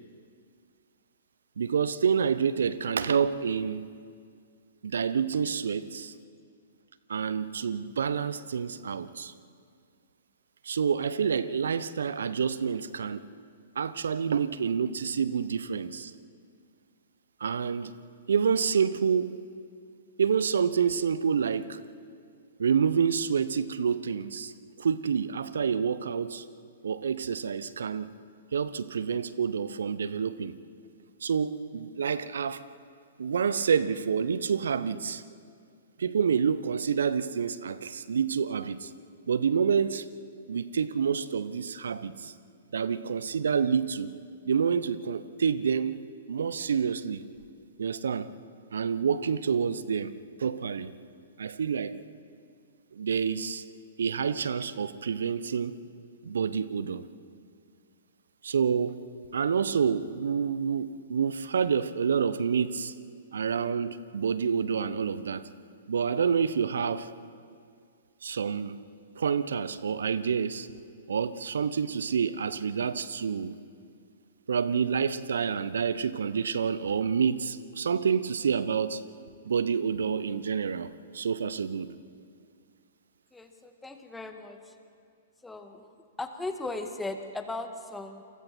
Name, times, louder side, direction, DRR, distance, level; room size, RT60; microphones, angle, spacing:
voice 1, 1.6-3.9 4.8-6.1 7.1-9.3 10.6-13.3 13.7-16.1 17.4-17.9 18.3-19.4 20.2-21.8 22.6-24.5 24.8-26.4 26.8-28.1 28.5-30.6 31.2-32.6 33.2-35.2 36.0-38.9 39.3-40.1 40.5-42.3 42.7-44.1 44.5-47.2 47.8-48.3 48.7-50.1 50.4-50.9 51.4-52.0 52.9-53.6 54.0-55.8 56.2-57.0 58.4-59.0 59.3-62.9 63.3-65.5 65.9-67.1 68.2-68.8 69.2-70.7 71.1-73.6 74.5-79.0 79.4-81.9, right 6 dB, 70° right, 15 dB, 0.9 m, -28 dB
voice 2, 83.3-84.7 85.4-85.8 86.2-88.2, left 2 dB, 5° left, 6 dB, 1.9 m, -37 dB
29.0 x 24.0 x 4.5 m, 2.2 s
figure-of-eight pair, 115°, 0 cm